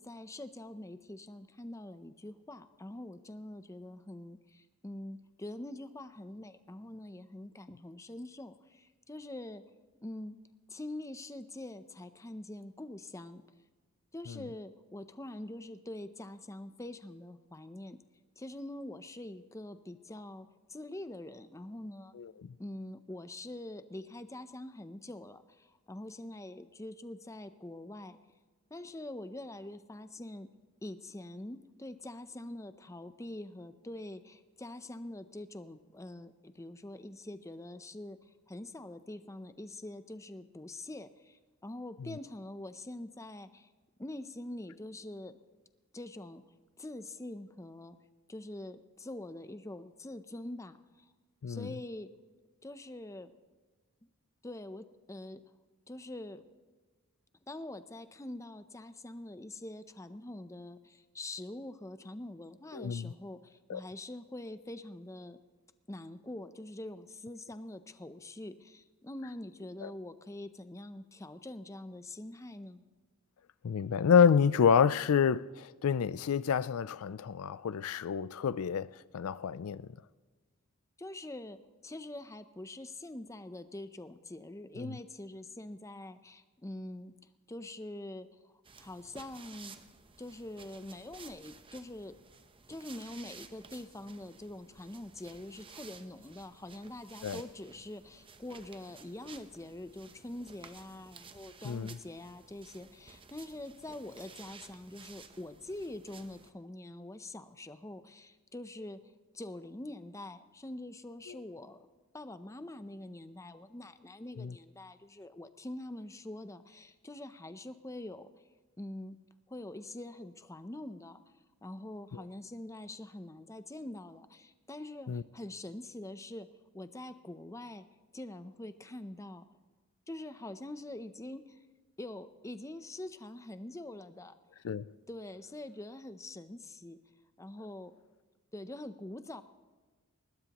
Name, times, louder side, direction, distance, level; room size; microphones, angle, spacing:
voice 1, 0.0-9.6 10.0-10.4 10.7-13.4 14.1-18.0 18.4-22.1 22.6-28.2 28.7-30.5 30.8-43.7 44.0-45.4 45.9-46.4 46.8-48.0 48.3-51.0 51.5-52.1 52.6-53.3 54.4-55.4 55.9-56.4 57.5-65.4 65.9-72.8 81.0-88.5 88.8-89.8 90.2-92.1 92.7-109.0 109.3-111.9 112.1-118.3 118.8-119.2 119.5-121.2 121.6-126.5 126.7-127.8 128.1-129.5 130.1-131.6 132.0-134.3 134.7-134.8 135.1-137.0 137.4-137.9 138.5-139.4, left 1 dB, 15° left, 0.6 m, -44 dB
voice 2, 22.2-22.5 51.4-51.7 62.7-63.1 63.7-63.8 69.8-69.9 73.6-79.9 84.8-84.9 97.2-97.4 101.6-102.0 111.3-111.4 114.4-114.5 122.1-122.2 125.1-125.2 134.6-134.9, left 7 dB, 70° left, 0.4 m, -28 dB
sound 1, 88.6-106.5, right 5 dB, 25° right, 0.8 m, -54 dB
20.5 x 19.5 x 3.0 m
head